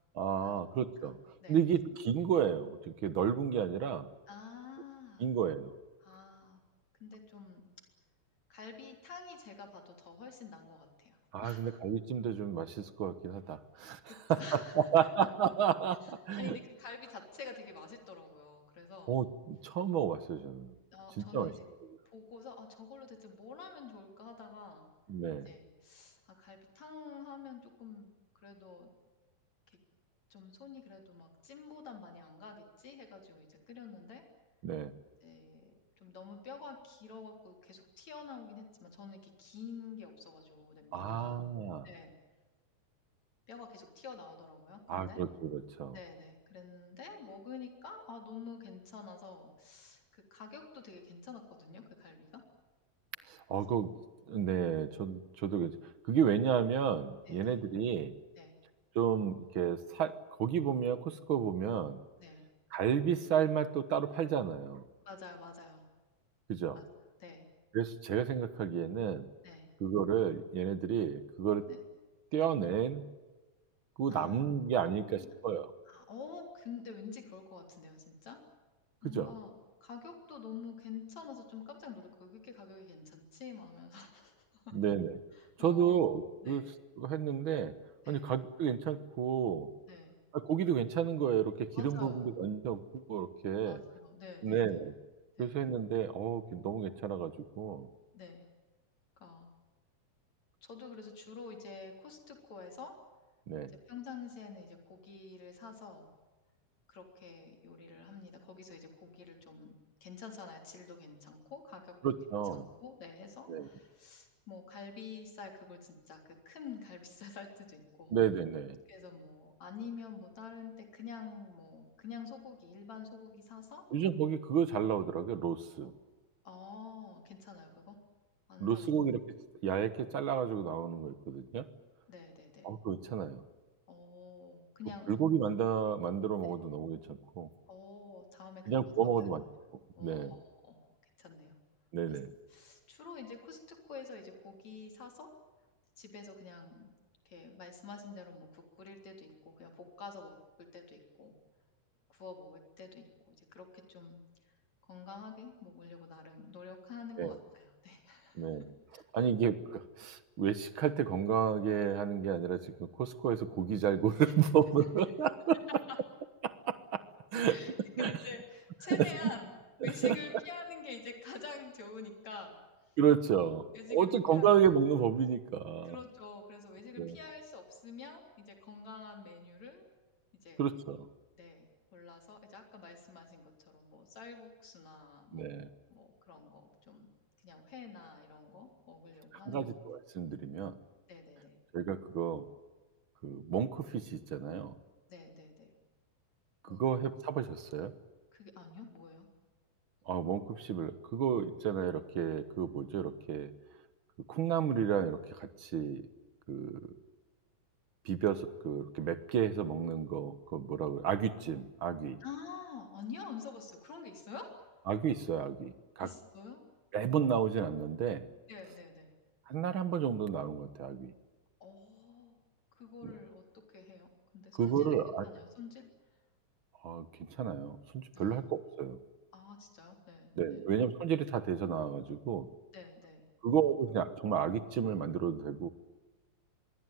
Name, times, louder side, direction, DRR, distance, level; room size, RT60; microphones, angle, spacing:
voice 1, 0.2-1.2 1.5-4.1 5.2-5.7 11.3-16.6 19.1-20.7 21.2-21.5 25.1-25.5 34.6-34.9 40.9-41.9 44.9-46.0 53.3-53.9 54.3-55.7 56.1-58.1 59.0-62.0 62.7-64.8 66.5-66.8 67.7-69.3 69.8-71.7 72.3-73.0 74.0-75.7 79.2-79.3 84.7-85.2 85.6-86.6 87.0-87.7 88.1-89.7 90.3-93.8 94.4-94.9 95.4-97.9 103.5-103.7 112.0-112.7 113.5-113.7 118.1-118.8 123.9-125.9 128.6-129.2 129.6-131.7 132.6-133.4 135.1-137.5 138.7-139.4 140.0-140.3 141.9-142.3 157.2-157.4 158.4-158.6 159.1-165.6 166.4-167.0 167.3-167.6 168.0-168.1 168.9-169.1 169.8-170.2 173.0-176.0 177.0-177.2 180.6-181.1 185.3-185.7 189.5-190.8 191.7-192.4 193.2-194.8 196.6-197.9 200.1-203.5 204.3-206.0 206.5-206.9 208.1-212.2 214.9-216.1 216.9-218.3 219.5-221.1 223.0-223.1 224.6-225.3 226.8-229.0 230.4-232.5 233.4-235.7, right 8 dB, 55° right, 13 dB, 1.7 m, -32 dB
voice 2, 4.3-5.3 6.0-6.6 7.0-7.6 8.5-11.8 14.1-15.3 16.0-19.2 20.9-21.6 22.1-24.9 25.5-28.1 28.4-28.9 29.7-29.8 30.3-34.2 35.2-41.4 41.8-42.1 43.5-45.2 45.9-52.4 53.5-53.8 57.3-57.6 58.4-58.5 62.2-62.5 65.1-65.8 66.7-66.9 67.2-67.5 69.4-69.7 71.7-71.8 74.1-75.3 75.9-78.4 79.0-79.6 79.8-84.7 85.3-86.0 86.4-86.7 88.0-88.3 89.9-90.2 91.8-92.2 93.6-94.8 95.4-95.6 98.1-98.4 99.2-99.5 100.6-103.0 103.9-106.1 106.9-109.8 110.0-111.9 112.5-118.1 118.9-123.8 125.8-125.9 126.4-128.0 128.5-128.9 132.1-132.7 133.9-135.1 136.4-136.5 137.7-138.8 139.1-139.3 140.0-140.9 141.2-141.6 142.1-142.2 142.5-145.3 146.0-146.9 147.3-150.3 150.6-151.3 152.1-154.2 154.9-158.7 158.9-159.3 165.7-166.0 167.4-169.5 169.8-172.6 172.9-173.0 173.5-174.5 175.8-179.9 180.4-180.6 181.4-185.6 185.9-187.1 187.4-189.7 191.1-191.6 195.1-195.7 196.7-196.9 198.3-199.3 212.2-214.5 216.0-216.6 218.5-219.1 221.6-222.4 222.8-224.9 225.2-225.9 228.1-228.5 229.3-230.6 232.7-233.2, left 5 dB, 70° left, 4 dB, 4.9 m, -49 dB
25.5 x 22.5 x 9.2 m, 1.2 s
omnidirectional pair, 3.3 m